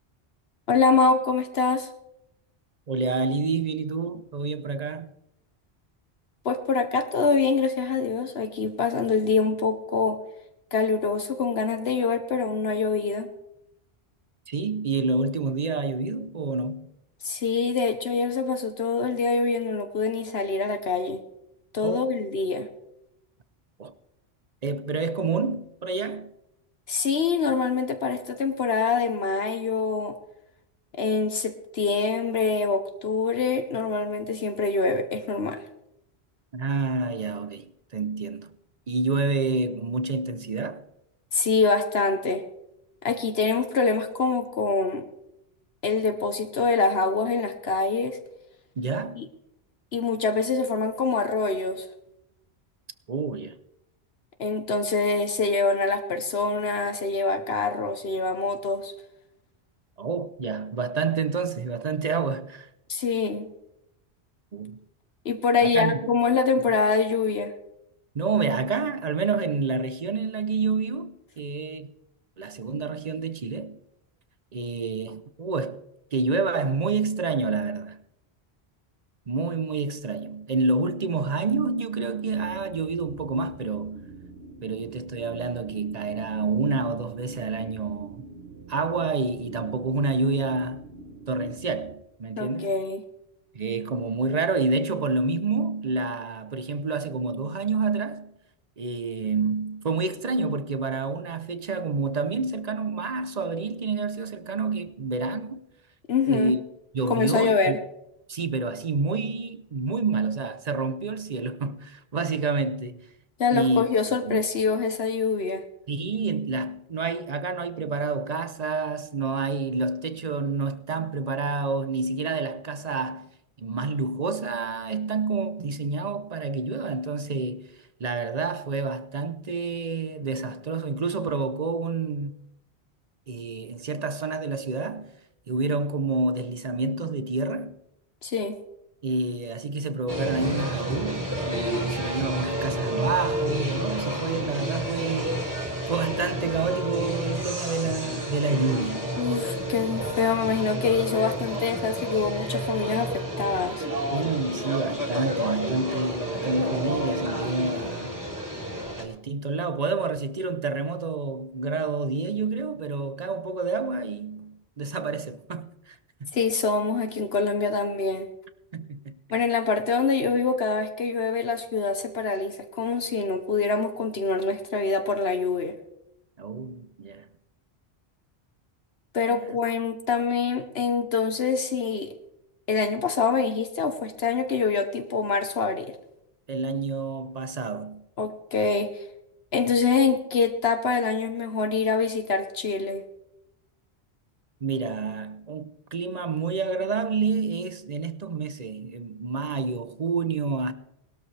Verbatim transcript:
Hola Mau, ¿cómo estás? Hola, Lidis, ¿bien y tú? ¿Todo bien por acá? Pues por acá todo bien, gracias a Dios. Aquí pasando el día un poco caluroso, con ganas de llover, pero aún no ha llovido. ¿Sí? ¿Y en los últimos días ha llovido o no? Sí, de hecho ayer se pasó todo el día lloviendo, no pude ni salir a la calle. Todo Oh, el día. oh. Eh, ¿pero es común por allá? Sí, normalmente para esta temporada de mayo, en septiembre, octubre, normalmente siempre llueve, es normal. Ah, ya, ok, te entiendo. ¿Y llueve con mucha intensidad? Sí, bastante. Aquí tenemos problemas como con el depósito de las aguas en las calles ¿Ya? y, y muchas veces se forman como arroyos. Oh, ya. Entonces se llevan a las personas, se lleva carros, se lleva motos. Oh, ya. Bastante entonces, bastante agua. Sí. Uh, Y por Acá, allá, ¿cómo es la temporada de lluvia? no, mira, acá, al menos en la región en la que yo vivo, eh, la segunda región de Chile, eh, uh, es- que llueva es muy extraño, la verdad. Muy, muy extraño. En los últimos años yo creo que ha llovido un poco más, pero, pero yo te estoy hablando que caerá una o dos veces al año agua y, y tampoco es una lluvia torrencial, ¿me Ok. entiendes? Es como muy raro y de hecho por lo mismo, la, por ejemplo, hace como dos años atrás, eh, fue muy extraño porque para una fecha como también cercano, marzo, abril, tiene que haber sido cercano que verano eh, Ujú. Comenzó a llovió, y- llover. sí, pero así muy, muy mal, o sea, se rompió el cielo, básicamente. Ya los Y, cogió sorpresivos esa lluvia. y la, no hay, acá no hay preparado casas, no hay, los techos no están preparados, ni siquiera de las casas más lujosas están como diseñados para que llueva. Entonces, la verdad fue bastante desastroso, incluso provocó un eh, en ciertas zonas de la ciudad eh, hubieron como deslizamientos de tierra, Sí. eh, así que se provocaron ahí unos abruptos, eh, se vinieron unas casas abajo, ¿no? Eso fue, la verdad fue, fue bastante caótico el tema de la, de la lluvia. Uf, qué feo, me imagino que hizo bastante desastre, que hubo muchas familias afectadas. Sí, sí, bastante, bastante, bastante familia se movió a, a distintos lados. Podemos resistir un terremoto grado diez yo creo, pero cae un poco de agua y desaparece. Sí, somos aquí en Colombia también. Bueno, en la parte donde yo vivo, cada vez que llueve, la ciudad se paraliza. Es como si no pudiéramos continuar nuestra vida por la lluvia. Oh, ya. Pero cuéntame, entonces, si el año pasado me dijiste o fue este año que llovió tipo marzo, abril. El año pasado. Ok. Entonces, ¿en qué etapa del año es mejor ir a visitar Chile? Mira, un clima muy agradable es en estos meses, en mayo, junio,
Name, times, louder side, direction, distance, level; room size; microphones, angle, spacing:
voice 1, 0.7-1.9 6.4-10.2 10.7-13.3 17.2-21.2 21.7-22.7 26.9-30.2 31.0-35.6 41.3-42.4 43.0-45.1 45.8-48.2 49.2-49.3 49.9-51.9 54.4-58.9 62.9-63.5 65.2-67.5 92.4-93.0 106.1-106.5 107.1-107.8 113.4-115.6 138.2-138.6 149.2-153.8 166.3-168.3 169.3-175.8 179.1-182.1 182.7-186.0 188.2-189.0 189.5-193.0, left 4 dB, 75° left, 1.2 m, -25 dB
voice 2, 2.9-5.1 14.5-16.9 21.8-22.1 23.8-23.9 24.6-26.3 36.5-38.5 38.9-40.8 48.8-49.2 53.1-53.6 60.0-62.7 64.5-64.8 65.6-66.1 66.6-66.8 68.1-71.9 72.4-73.8 74.5-75.8 76.1-78.0 79.3-84.1 84.6-88.3 88.7-90.9 91.3-92.7 93.5-98.3 98.8-105.6 106.3-106.6 106.9-107.8 108.3-113.1 113.5-114.4 115.9-123.3 123.6-127.7 128.0-132.4 133.3-135.1 135.5-137.8 139.0-149.1 154.1-158.2 159.0-166.0 166.2-166.3 168.7-169.2 176.4-177.3 179.2-179.6 186.5-188.0 194.6-200.7, right 4 dB, 45° right, 0.7 m, -28 dB
sound 1, 82.3-91.9, right 4 dB, 65° right, 1.2 m, -45 dB
sound 2, 140.1-159.0, equal, 15° right, 3.4 m, -30 dB
20.0 x 12.5 x 3.3 m
omnidirectional pair, 1.1 m